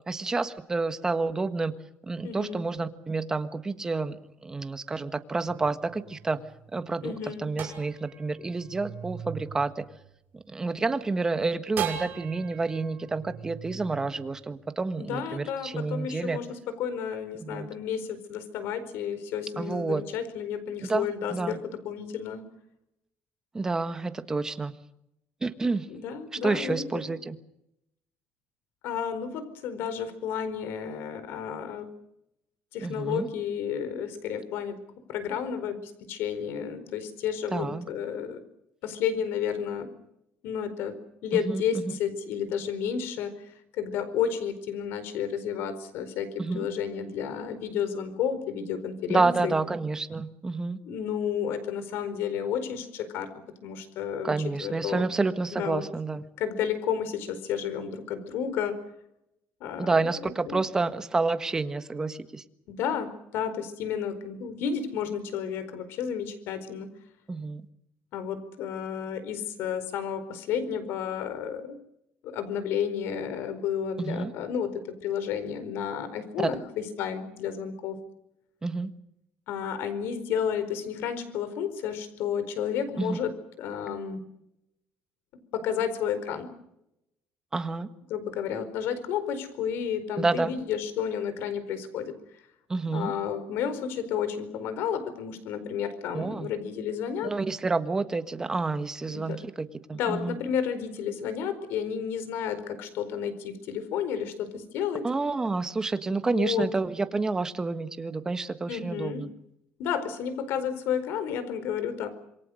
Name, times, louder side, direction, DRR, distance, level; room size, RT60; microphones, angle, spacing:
voice 1, 0.1-1.7 2.1-4.2 4.4-6.4 6.7-9.8 10.3-16.4 17.4-17.7 19.6-20.0 20.8-21.6 23.5-24.7 25.4-25.9 26.4-27.4 32.8-33.3 37.5-37.8 41.3-41.6 46.4-46.7 49.1-50.8 54.2-56.2 59.8-62.4 67.3-67.6 74.0-74.3 76.4-76.5 78.6-78.9 83.0-83.2 87.5-87.9 90.2-90.5 92.7-93.1 96.1-96.5 97.2-100.4 105.0-109.3, right 3 dB, 15° right, 10 dB, 1.5 m, -29 dB
voice 2, 2.2-2.6 7.0-7.5 15.0-22.4 25.9-27.0 28.8-31.9 32.7-34.8 35.1-38.4 38.8-39.9 40.4-40.9 41.2-43.4 43.7-49.5 50.8-53.3 53.6-55.1 55.5-55.8 56.4-58.8 59.6-60.6 62.7-66.9 68.1-71.7 72.2-78.0 79.5-83.3 83.6-84.2 85.5-86.5 88.1-92.1 92.9-97.3 99.0-99.4 99.9-105.1 106.1-106.7 108.7-109.3 109.8-112.1, left 8 dB, 75° left, 12 dB, 4.6 m, -31 dB
Bell Water Doppler, 5.5-10.8 11.8-15.1, right 8 dB, 50° right, 5.8 m, -40 dB
27.0 x 23.0 x 6.6 m, 0.82 s
cardioid pair, 155°, 4 cm